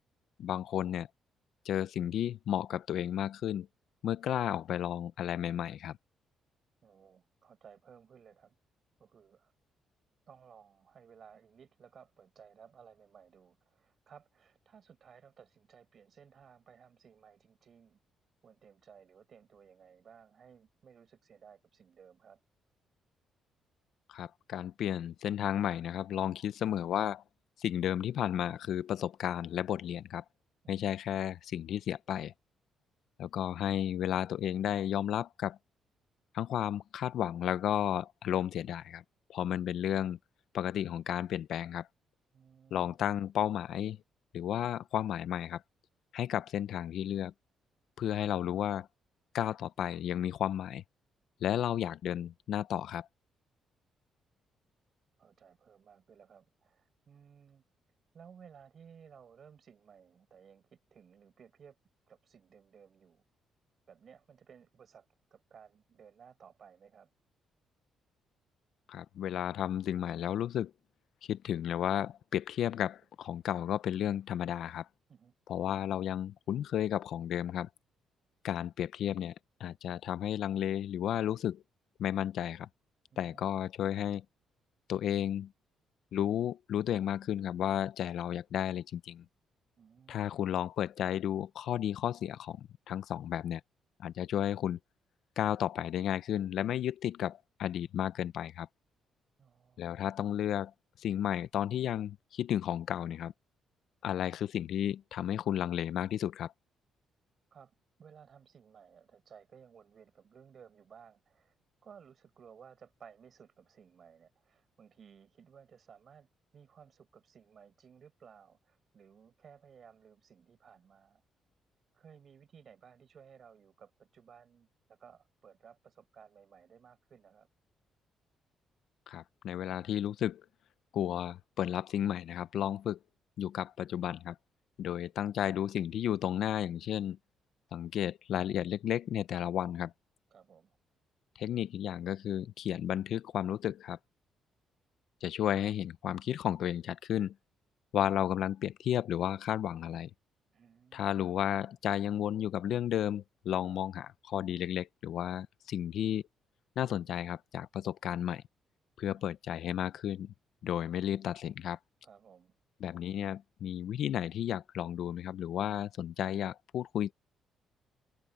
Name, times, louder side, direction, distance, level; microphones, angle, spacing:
voice 1, 0.4-1.1 1.6-3.7 4.0-6.0 24.1-27.2 27.6-30.2 30.7-32.3 33.2-35.6 36.3-39.0 39.3-40.2 40.5-41.9 42.7-44.0 44.3-45.6 46.1-47.3 48.0-48.9 49.3-50.8 51.4-53.1 68.9-70.7 71.3-74.9 75.5-77.7 78.4-79.3 79.6-81.6 82.0-82.7 83.2-84.2 84.9-85.5 86.1-89.2 90.1-93.6 94.0-94.8 95.4-98.7 99.8-100.7 101.0-103.3 104.0-106.5 129.1-130.4 130.9-133.0 133.4-134.3 134.8-137.2 137.7-139.9 141.4-144.0 145.2-147.3 147.9-150.1 150.9-156.2 156.8-158.4 159.0-160.3 160.6-161.8 162.8-167.1, left 10 dB, 75° left, 0.7 m, -33 dB
voice 2, 6.8-8.6 9.0-9.5 10.3-18.0 18.4-22.4 30.6-30.9 39.6-39.8 42.3-43.0 55.2-57.6 58.1-61.8 62.1-63.2 63.9-65.1 65.3-67.1 75.1-75.3 83.1-83.5 89.8-90.3 99.4-100.2 107.5-111.5 111.8-121.2 121.9-127.5 140.3-140.8 150.5-151.1 153.6-153.8 159.1-159.3 162.0-162.6, right 7 dB, 50° right, 7.9 m, -58 dB
cardioid pair, 90°, 0 cm